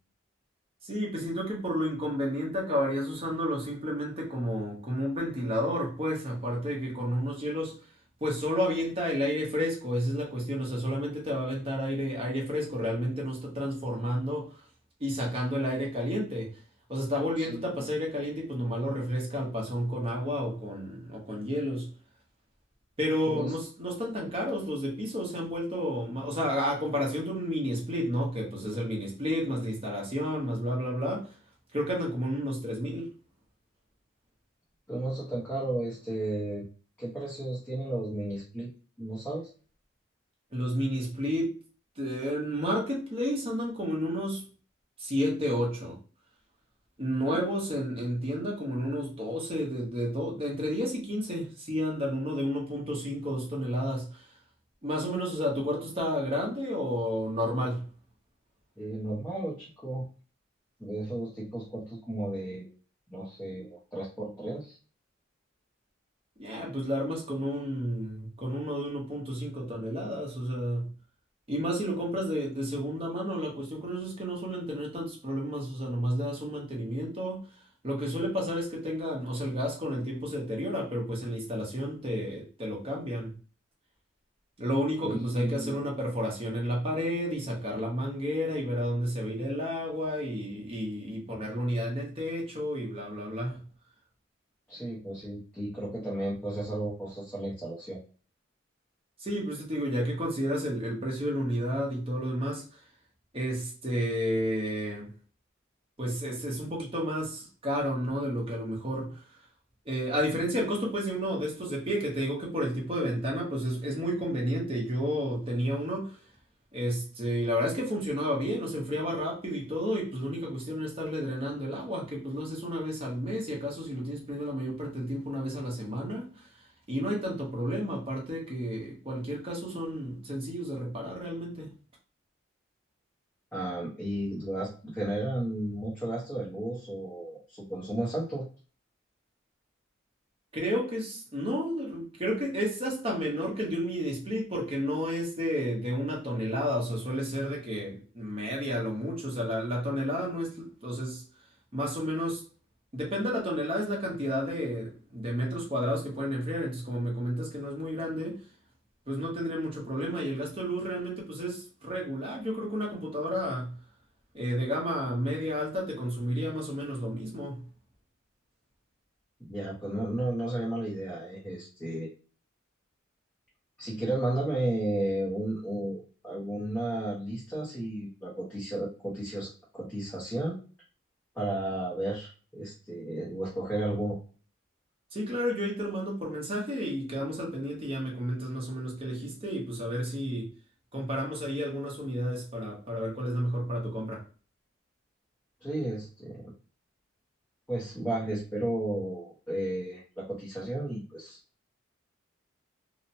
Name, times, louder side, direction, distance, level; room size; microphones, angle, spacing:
voice 1, 0.8-7.8 8.2-14.7 15.0-16.6 16.9-21.9 23.0-31.3 31.7-33.1 40.5-41.6 42.0-44.4 45.0-46.0 47.0-54.3 54.8-57.9 66.4-70.9 71.5-77.5 77.8-83.3 84.6-93.6 99.2-102.6 103.3-105.1 106.0-109.2 109.9-116.2 116.7-126.5 126.9-131.7 140.5-151.2 151.7-152.4 152.9-158.4 159.1-163.7 164.3-167.6 185.1-190.5 190.9-194.2, equal, 30° right, 0.8 m, -31 dB
voice 2, 34.9-36.7 37.0-38.7 39.0-39.5 58.8-60.1 60.8-62.7 63.1-64.8 85.0-85.7 94.7-98.0 133.5-138.5 169.5-172.1 173.8-179.5 179.7-180.6 181.3-184.2 195.6-196.5 197.7-201.4, right 1 dB, 10° left, 0.6 m, -33 dB
2.9 x 2.1 x 2.6 m
head